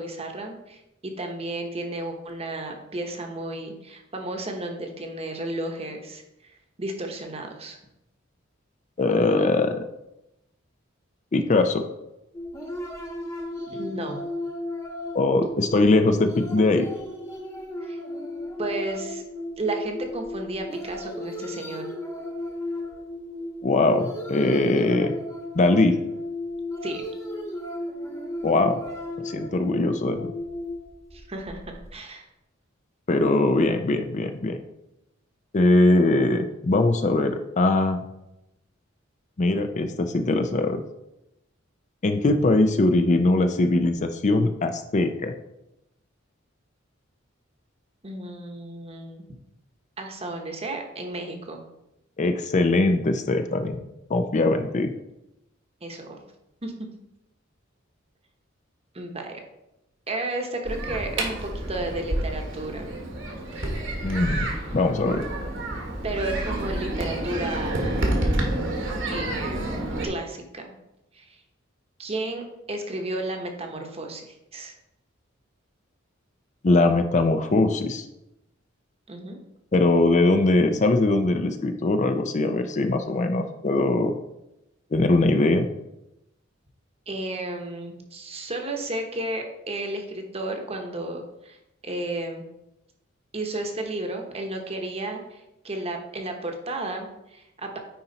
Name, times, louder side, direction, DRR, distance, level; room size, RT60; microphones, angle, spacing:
voice 1, 0.0-7.8 13.7-14.2 17.8-18.0 18.6-19.2 19.6-21.9 26.8-27.0 31.1-32.3 48.0-49.2 50.0-51.6 55.8-56.2 56.6-56.7 58.9-59.4 60.1-63.0 63.5-63.7 66.0-67.8 69.1-69.7 70.0-70.7 71.1-71.4 72.0-74.7 79.1-79.4 87.1-91.6 91.8-92.4 93.3-97.8, right 2 dB, 30° right, 3 dB, 1.1 m, -33 dB
voice 2, 9.0-9.8 11.3-11.8 15.1-16.9 23.6-25.1 25.5-26.0 28.4-28.8 29.2-30.3 33.1-34.6 35.5-38.0 39.4-40.8 42.0-45.3 52.2-53.8 54.1-54.9 64.0-65.3 76.6-78.1 79.7-84.2 84.9-85.7, left 2 dB, 35° left, 7 dB, 0.5 m, -21 dB
sound 1, 12.3-31.9, left 1 dB, 15° left, 1.2 m, -35 dB
sound 2, 60.6-70.1, right 1 dB, 65° right, 1.6 m, -29 dB
9.6 x 4.4 x 4.0 m, 0.88 s
head